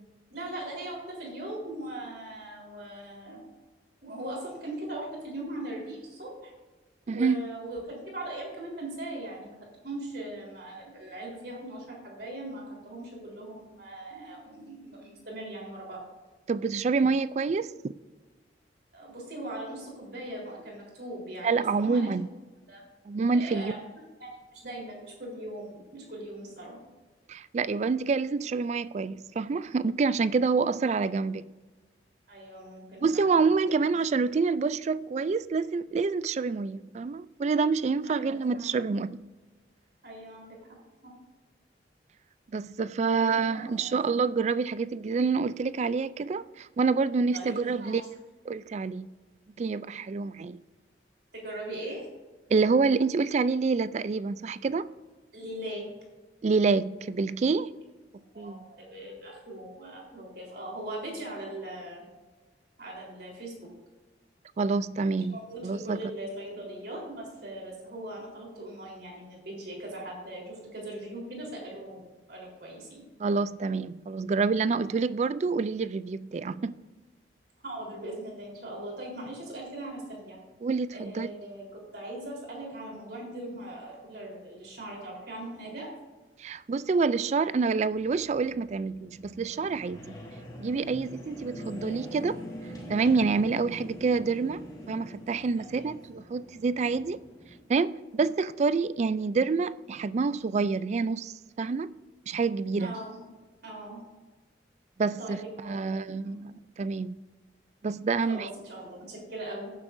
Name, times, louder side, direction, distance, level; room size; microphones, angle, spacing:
voice 1, 0.3-3.4 4.0-6.5 7.1-9.6 9.8-16.0 18.9-22.1 22.7-22.8 23.3-23.8 24.2-26.8 30.5-30.8 32.3-33.5 33.8-34.0 38.0-38.8 40.0-40.8 43.5-44.0 47.3-48.1 51.3-52.1 55.3-55.8 58.2-62.0 62.8-63.7 65.0-73.0 77.6-80.4 80.9-85.9 95.6-96.0 96.8-96.9 102.8-103.2 103.6-104.0 105.2-105.5 108.3-109.7, right 1 dB, 60° right, 3.8 m, -40 dB
voice 2, 7.1-7.4 16.5-17.9 21.4-22.3 23.1-23.7 27.3-31.4 33.0-39.2 42.5-48.0 48.5-49.1 49.6-50.6 52.5-54.9 56.4-57.7 58.4-58.6 64.6-65.4 65.6-66.0 73.2-76.8 80.6-81.3 86.4-90.1 90.6-92.4 92.9-97.2 97.7-101.9 102.3-102.9 105.0-107.2 107.8-108.5, right 4 dB, 40° right, 0.3 m, -27 dB
sound 1, 87.8-97.6, equal, 20° left, 3.4 m, -43 dB
17.0 x 9.7 x 2.6 m
head